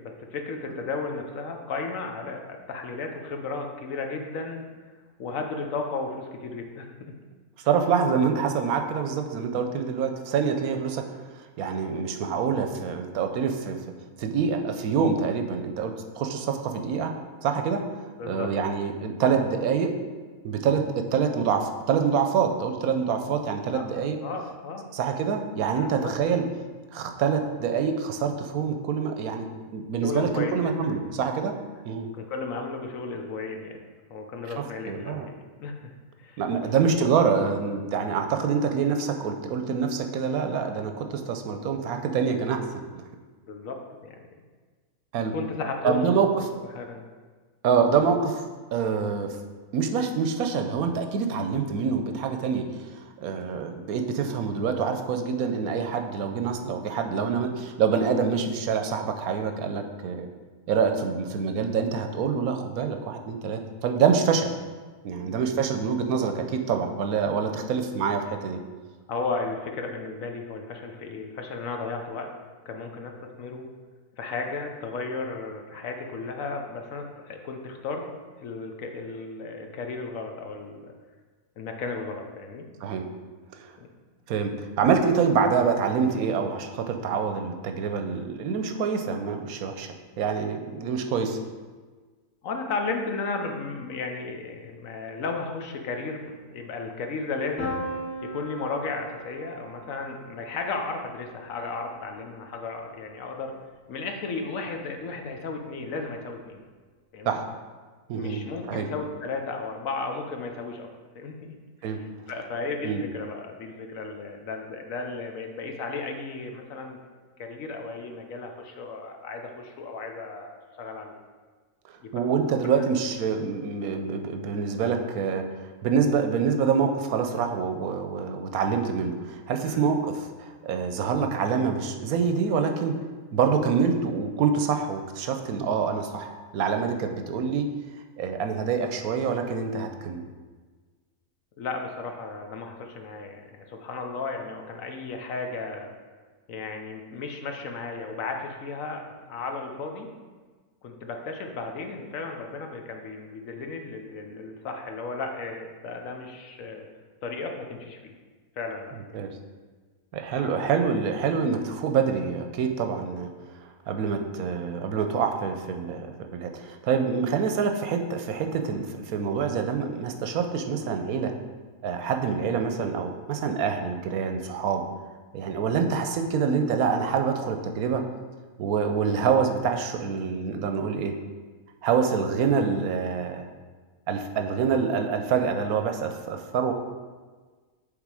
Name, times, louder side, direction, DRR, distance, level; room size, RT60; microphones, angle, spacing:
voice 1, 0.0-4.7 5.2-7.1 18.2-18.6 23.7-23.8 24.2-24.9 25.7-26.2 30.0-30.6 30.8-31.0 32.1-33.8 34.1-35.9 36.2-36.8 43.5-44.2 45.3-46.1 46.7-47.1 65.1-65.3 69.1-72.3 72.7-73.7 74.2-78.1 78.4-80.9 81.6-82.7 83.8-83.9 92.4-97.8 98.2-103.5 103.9-106.6 107.1-107.4 108.1-111.5 112.0-117.0 117.4-120.5 120.8-121.1 122.1-122.2 122.8-122.9 129.6-129.8 141.6-145.9 146.5-150.1 150.8-156.9 157.2-158.1 158.6-159.0 160.3-160.7, left 4 dB, 70° left, 4 dB, 1.1 m, -34 dB
voice 2, 7.6-11.0 11.3-13.8 14.2-17.1 17.4-17.8 18.3-19.9 20.4-24.2 24.9-26.4 26.9-29.5 29.7-31.6 31.8-32.1 34.9-35.3 36.4-42.8 45.1-45.3 45.8-46.4 47.6-48.4 48.7-49.4 49.7-52.7 52.9-60.3 60.7-64.5 65.0-68.6 82.8-83.1 83.6-83.7 84.3-89.9 90.2-91.4 107.3-107.5 108.1-108.4 108.7-108.9 111.8-112.0 112.8-113.0 122.1-132.9 133.3-137.7 138.2-140.2 159.1-159.3 160.1-163.3 163.9-171.3 171.8-174.8 175.3-178.0 178.6-181.1 181.8-183.5 184.1-186.7, right 6 dB, 85° right, 5 dB, 1.1 m, -26 dB
Piano, 97.6-103.3, equal, 85° left, 1.9 m, -40 dB
7.5 x 3.5 x 4.8 m, 1.4 s
omnidirectional pair, 1.5 m